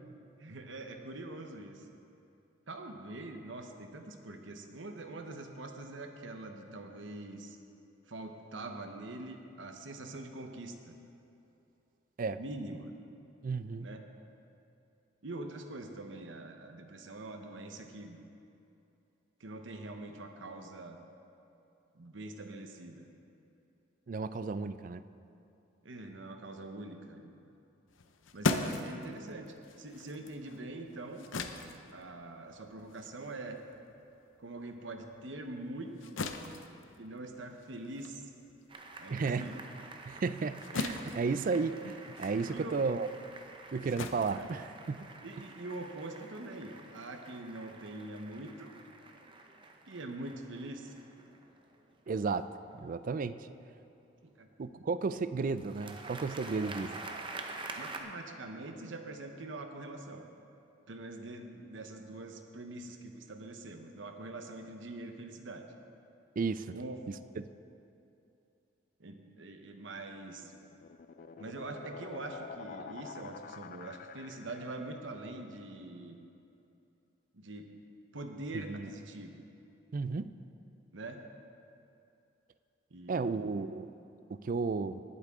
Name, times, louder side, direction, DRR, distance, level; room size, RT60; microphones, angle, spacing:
voice 1, 0.4-1.9 2.7-7.6 8.1-10.9 12.4-12.9 13.8-14.0 15.2-18.2 19.4-21.0 21.9-23.1 25.8-27.4 28.3-31.3 31.9-33.6 34.4-36.2 37.0-38.3 39.0-39.5 42.5-42.8 44.3-44.5 45.2-48.7 49.9-50.9 54.2-54.5 56.8-57.0 57.8-60.2 60.9-65.7 66.7-67.0 69.0-70.5 71.4-76.2 77.3-77.7 78.1-79.4 80.9-81.2 82.9-83.5, right 2 dB, 80° right, 4 dB, 1.0 m, -44 dB
voice 2, 13.4-13.9 24.1-25.0 39.1-39.5 40.1-43.1 43.7-45.1 52.1-52.5 52.7-53.5 54.6-56.9 66.4-66.8 67.4-67.5 78.5-78.9 79.9-80.3 83.1-83.9 84.3-85.0, right 4 dB, 45° right, 13 dB, 0.4 m, -33 dB
sound 1, 27.9-34.7 35.1-45.3, left 3 dB, 85° left, 0.7 m, -40 dB
applauses theatre woo woohoo hooligan, 38.7-52.7 55.4-58.0, right 3 dB, 25° right, 0.7 m, -48 dB
sound 2, 70.2-75.0, left 5 dB, 45° left, 0.3 m, -48 dB
19.0 x 8.4 x 3.7 m, 2.8 s
head